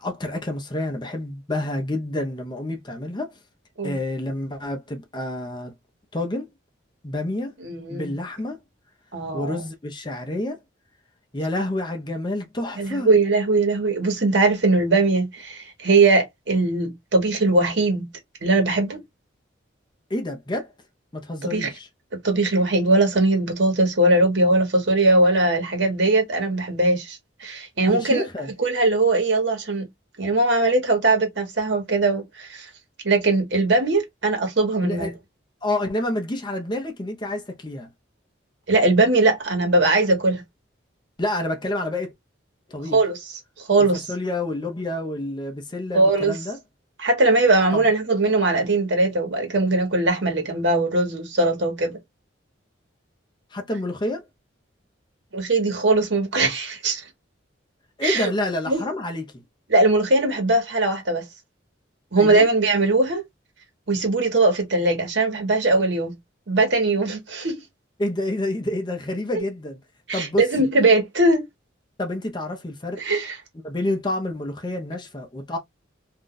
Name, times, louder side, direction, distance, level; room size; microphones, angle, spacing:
voice 1, 0.0-3.4 3.8-5.7 6.1-6.5 7.0-7.5 7.9-8.6 9.3-10.6 11.3-13.1 20.1-20.7 21.1-21.9 27.8-28.5 34.8-35.2 35.6-37.9 41.2-42.1 42.7-43.0 43.8-46.6 47.7-47.9 53.5-54.3 58.0-59.3 62.2-62.5 68.0-69.8 70.1-70.7 72.0-73.0 73.6-75.6, left 1 dB, 25° left, 0.6 m, -28 dB
voice 2, 7.6-8.1 9.1-9.6 12.8-18.1 18.4-19.0 21.4-21.7 22.2-28.3 28.6-29.9 30.2-32.7 33.0-35.1 38.7-40.4 42.9-43.2 43.6-44.1 45.9-46.3 47.0-52.0 55.3-57.0 58.0-58.3 58.7-58.8 59.7-61.2 62.1-63.2 63.9-66.2 66.5-67.6 69.3-69.4 70.1-71.4 73.0-73.4, right 2 dB, 65° right, 1.2 m, -20 dB
2.5 x 2.2 x 3.7 m
head